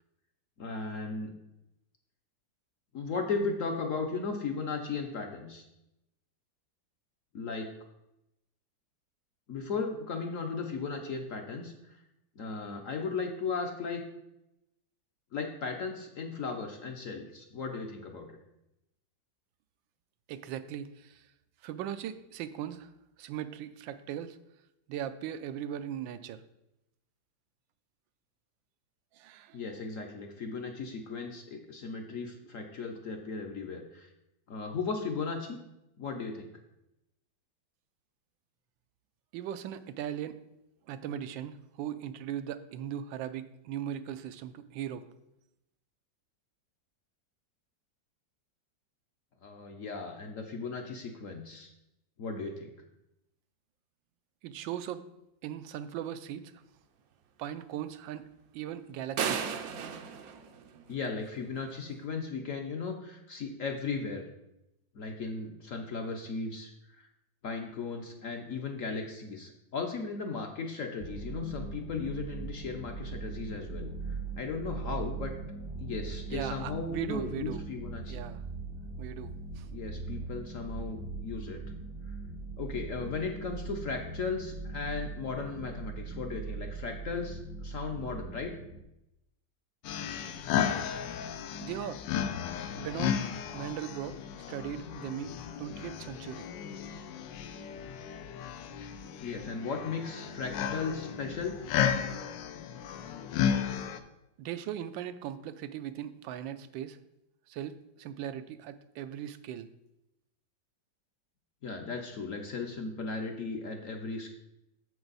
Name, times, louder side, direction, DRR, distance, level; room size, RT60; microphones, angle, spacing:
voice 1, 0.6-1.3 2.9-5.6 7.3-7.7 9.5-11.7 12.4-14.0 15.3-18.3 29.5-34.1 34.5-35.6 36.0-36.5 49.4-51.7 52.2-52.7 60.9-64.3 64.9-66.7 67.0-67.1 67.4-75.3 75.8-78.2 79.7-81.6 82.6-88.5 99.2-101.6 111.6-114.3, left 4 dB, 55° left, 3 dB, 1.0 m, -36 dB
voice 2, 20.3-21.3 21.6-22.9 23.2-24.4 24.9-26.4 29.1-29.6 39.3-40.4 40.9-45.1 54.4-55.0 55.4-56.5 57.4-58.3 58.5-59.5 76.3-77.6 78.1-78.4 79.0-79.3 79.6-79.7 91.6-92.0 92.8-93.2 93.5-94.2 94.5-96.5 104.4-107.0 107.5-109.7, right 10 dB, 85° right, 12 dB, 1.3 m, -38 dB
sound 1, 59.2-61.3, right 7 dB, 65° right, 0.9 m, -34 dB
sound 2, 71.0-88.8, right 4 dB, 15° right, 0.6 m, -40 dB
sound 3, 89.8-104.0, left 8 dB, 80° left, 1.3 m, -34 dB
7.8 x 7.0 x 4.0 m, 0.88 s
omnidirectional pair, 2.0 m